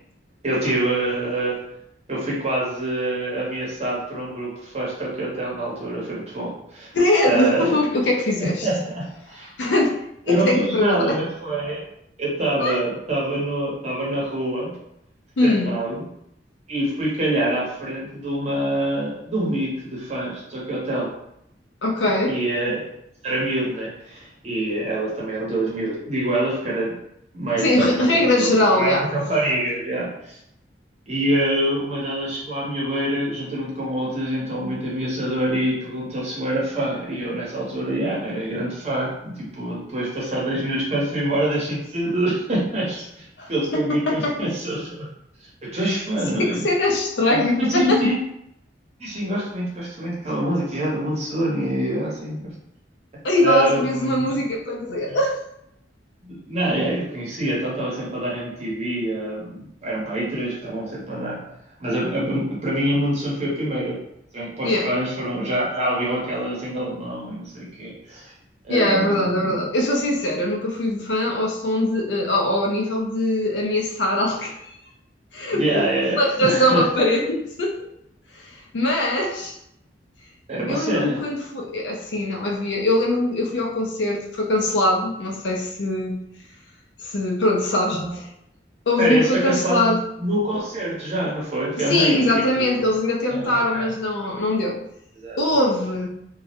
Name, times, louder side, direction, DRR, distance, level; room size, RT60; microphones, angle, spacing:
voice 1, 0.4-1.6 2.1-6.9 7.3-7.8 8.4-9.5 10.3-11.8 12.2-14.7 15.4-16.0 16.7-21.1 22.2-22.8 23.2-26.9 27.3-30.4 31.1-45.1 45.6-46.7 47.3-48.2 49.0-52.5 53.4-54.3 55.1-55.2 56.2-61.4 61.8-64.0 64.3-68.3 68.7-69.6 75.5-76.9 80.5-81.2 88.0-88.2 89.0-92.9 93.3-93.9 95.2-95.4, right 1 dB, 40° right, -5 dB, 0.8 m, -25 dB
voice 2, 6.9-8.7 9.6-10.0 10.3-11.2 12.6-12.8 15.4-15.8 21.8-22.4 27.5-29.0 43.4-43.8 44.0-44.3 46.2-48.0 53.2-55.4 64.6-64.9 68.7-74.7 75.3-75.6 76.2-77.8 78.7-79.6 80.7-86.2 87.0-88.2 88.9-90.0 91.9-94.8 95.4-96.1, left 1 dB, 85° left, 0 dB, 0.5 m, -21 dB
2.3 x 2.0 x 2.8 m, 0.77 s
head